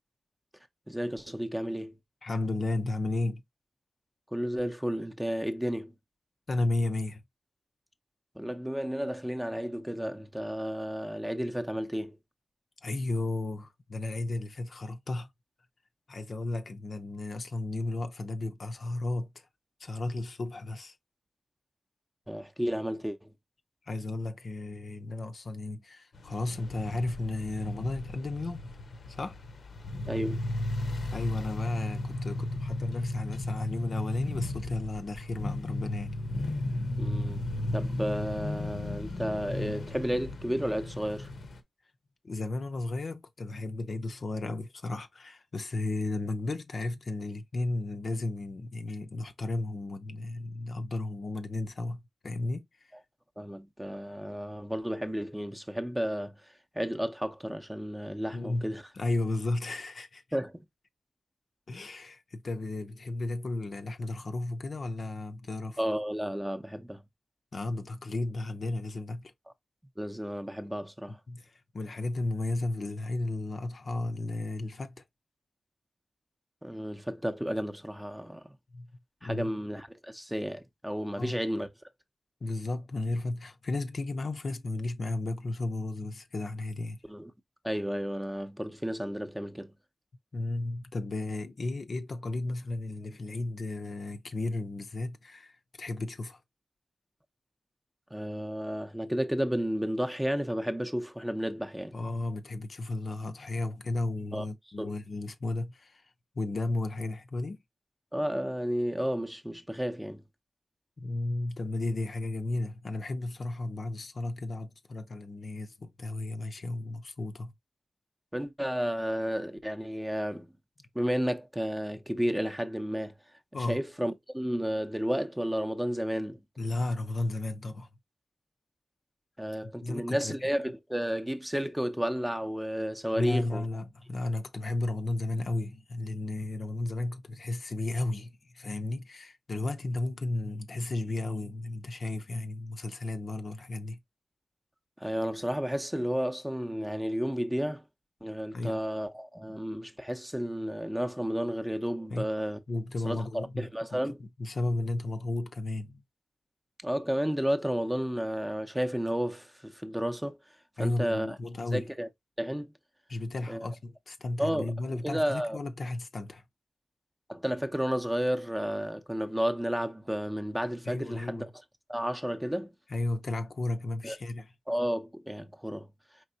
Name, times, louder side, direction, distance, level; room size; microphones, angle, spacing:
voice 1, 0.9-2.0 4.3-5.9 8.4-12.2 22.3-23.3 30.1-30.4 37.0-37.4 37.7-41.3 53.4-56.3 56.7-58.8 60.3-60.6 65.8-67.0 70.0-71.2 76.6-78.6 79.2-81.7 87.1-87.3 87.6-89.7 98.1-102.0 104.3-104.4 104.8-104.9 108.1-110.2 118.3-120.5 120.9-123.1 123.5-126.4 129.4-133.6 145.0-147.8 148.2-152.6 153.0-154.2 156.8-160.4 160.8-161.4 161.7-162.1 162.4-162.7 163.5-163.7 164.4-165.6 167.3-171.5 171.9-172.7 174.0-174.1 174.7-175.9, equal, 5° right, 0.6 m, -32 dB
voice 2, 2.2-3.4 6.5-7.2 12.8-15.3 16.1-19.5 19.8-20.9 23.8-28.6 29.1-29.4 31.1-36.2 42.2-52.6 58.3-60.2 61.7-65.8 67.5-69.3 71.1-75.0 78.7-78.9 79.2-79.5 81.2-81.4 82.4-87.0 90.3-96.4 101.9-106.0 106.4-107.6 111.0-117.5 123.5-123.8 126.6-127.9 129.8-130.5 133.1-144.0 148.5-148.8 152.1-152.3 152.7-156.0 160.8-161.9 163.1-166.4 170.8-171.5 172.9-174.5, left 2 dB, 60° left, 0.6 m, -34 dB
sound 1, 26.1-41.6, left 1 dB, 85° left, 0.9 m, -35 dB
4.5 x 3.2 x 2.7 m
wide cardioid pair, 85°, 0 cm